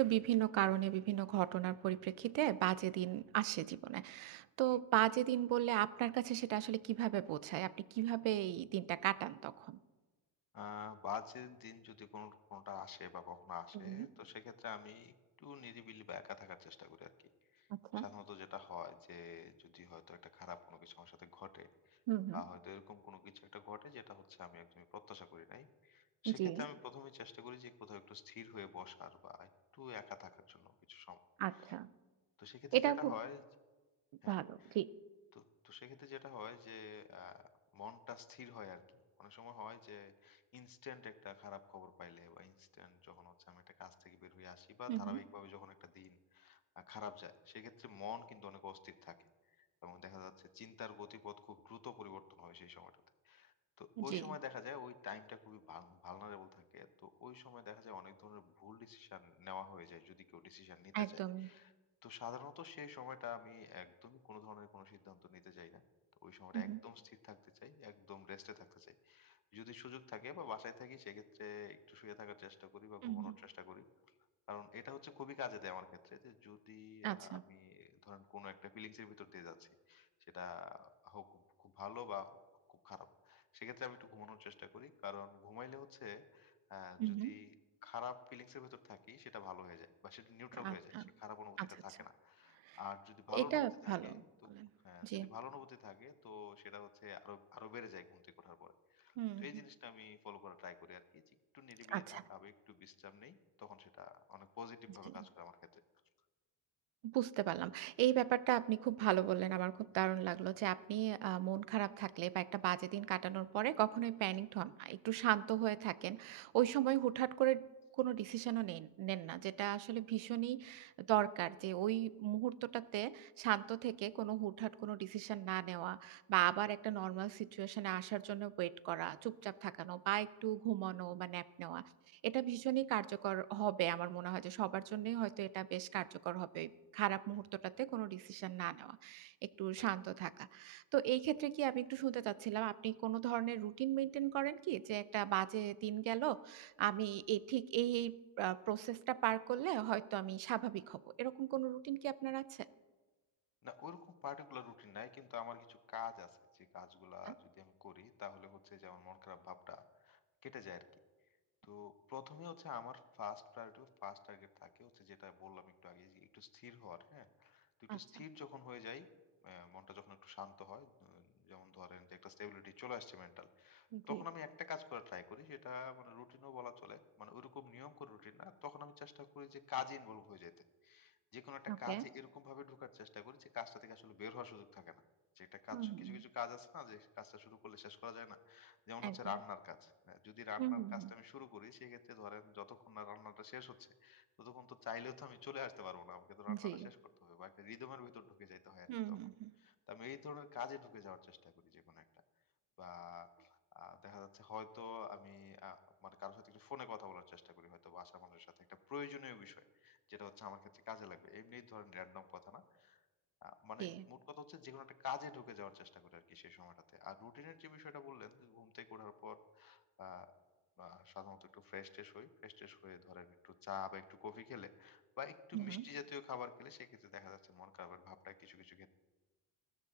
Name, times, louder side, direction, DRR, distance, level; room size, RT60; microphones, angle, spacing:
voice 1, 0.0-9.8 13.8-14.1 17.7-18.0 22.1-22.4 26.3-26.6 31.4-31.9 32.7-33.1 34.3-34.9 44.9-45.2 54.0-54.3 60.9-61.5 66.5-66.8 73.0-73.4 77.0-77.4 87.0-87.4 90.6-91.0 91.6-91.7 92.7-92.8 93.3-94.2 94.5-94.7 95.0-95.3 99.2-99.5 101.9-102.2 107.0-117.7 118.0-131.8 132.2-139.3 139.6-152.5 157.3-157.4 167.9-168.0 173.9-174.2 181.7-182.0 185.7-186.2 189.0-189.2 190.6-191.1 196.5-196.9 198.9-199.5 213.8-214.0 225.5-225.8, right 14 dB, 70° right, 19 dB, 0.6 m, -36 dB
voice 2, 10.5-17.1 17.5-17.7 17.9-22.0 22.3-31.2 31.5-31.8 32.4-33.4 34.2-34.4 35.3-37.4 37.7-38.8 39.2-49.2 49.6-52.9 53.2-61.7 62.0-65.8 66.2-73.8 74.5-80.1 80.3-82.4 82.7-87.5 87.8-94.5 94.8-101.2 101.5-105.8 139.8-139.9 153.6-160.8 161.6-169.1 169.4-180.5 180.8-185.0 185.4-199.2 199.6-202.0 202.8-208.5 208.9-213.0 213.4-220.3 220.8-228.9, left 8 dB, 45° left, 12 dB, 0.9 m, -50 dB
14.0 x 13.0 x 4.1 m, 1.2 s
cardioid pair, 100°, 49 cm